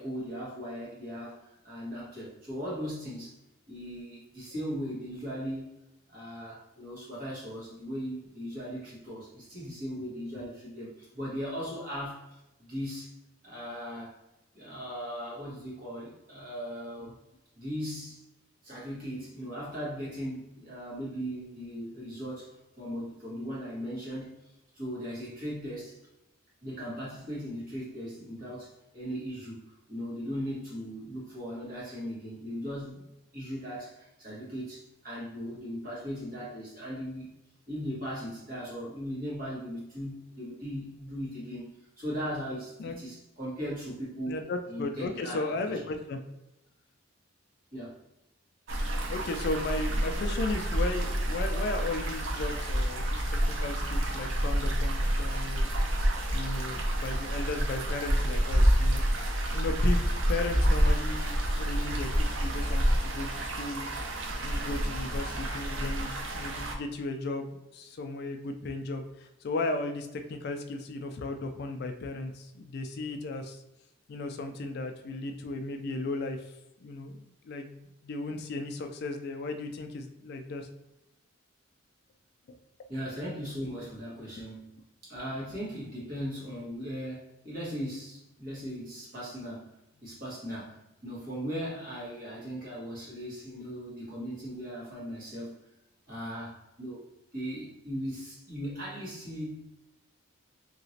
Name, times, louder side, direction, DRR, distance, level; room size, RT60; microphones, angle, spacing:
voice 1, 0.0-3.4 3.7-5.6 6.1-13.1 13.4-14.2 14.5-17.2 17.6-18.2 18.6-24.3 24.7-26.0 26.6-33.0 33.3-37.3 37.7-41.7 42.0-44.4 44.7-45.5 47.7-48.0 82.9-95.6 96.1-97.0 97.3-99.8, equal, 45° right, -7 dB, 1.4 m, -38 dB
voice 2, 44.3-46.2 49.1-55.7 56.3-59.0 59.5-60.0 60.3-63.9 64.4-73.6 74.1-76.5 76.8-77.2 77.4-80.7, left 2 dB, 50° left, 6 dB, 0.3 m, -35 dB
sound 1, 48.7-66.8, equal, 65° right, 0.5 m, -28 dB
3.0 x 2.8 x 2.7 m, 0.89 s
head